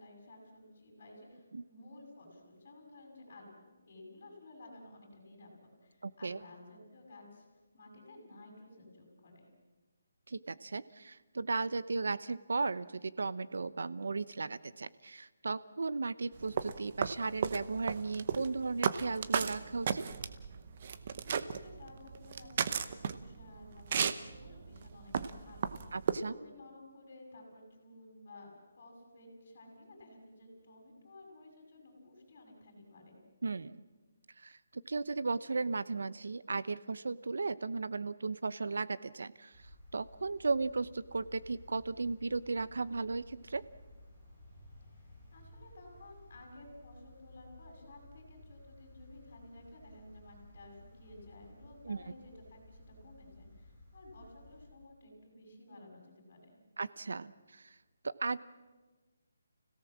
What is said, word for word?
শাকসবজি বা এই যে মূল ফসল যেমন ধরেন যে আলু, এগুলো আসলে লাগানো অনেকটা নিরাপদ। আর ওকে, ডাল জাতীয় গাছ মাটিতে নাইট্রোজেন যোগ করে। ঠিক আছে। তো ডাল জাতীয় গাছের পর যদি টমেটো বা মরিচ লাগাতে চাই, তখন মাটির প্রস্তুতি বা সারের ব্যবহার নিয়ে কোন ধরনের খেয়ালগুলো রাখা উচিত? এক্ষেত্রে ডাল জাতীয় গাছে জৈব সার বা গোবর মেশানো অনেকটা ভালো। আচ্ছা, জমি নরম করে তারপর চুন বা ফসফেট সার দিলে দেখা যায় যে টমেটো আর মরিচের জন্য পুষ্টি অনেকখানি বাড়ে। হুম। তো কেউ যদি বছরের মাঝামাঝি আগের ফসল তুলে তখন আবার নতুন ফসল লাগাতে চান, তখন জমি প্রস্তুত করতে ঠিক কতদিন বিরতি রাখা ভালো এক্ষেত্রে? আসলে তখন আগের ফসল তোলার পর সাত থেকে চৌদ্দ দিন জমি খালি রাখলে দেখা যায় যে মাটিটা শুকিয়ে যায়, রোগ হুম। বালাই যেটা থাকে সেটা কমে যায়। আর বর্ষাকালের সময়টা একটু বেশি বাড়ানো যেতে পারে। আচ্ছা। তো আগ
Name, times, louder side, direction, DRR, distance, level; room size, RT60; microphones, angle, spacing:
voice 1, 0.0-5.5 5.8-7.5 7.7-9.5 21.2-28.5 28.7-33.2 45.0-56.6, left 2 dB, 40° left, 0 dB, 7.0 m, -54 dB
voice 2, 6.0-6.4 10.3-20.0 25.9-26.3 33.4-33.8 34.4-39.6 39.9-43.6 51.8-52.0 56.8-57.7 58.0-58.4, right 3 dB, 75° right, 16 dB, 0.9 m, -36 dB
sound 1, 16.4-26.2, right 7 dB, 35° right, 0.9 m, -35 dB
sound 2, 39.5-54.7, left 1 dB, 5° right, 6.2 m, -56 dB
29.0 x 17.5 x 7.5 m, 1.3 s
hypercardioid pair, 175°, 0 cm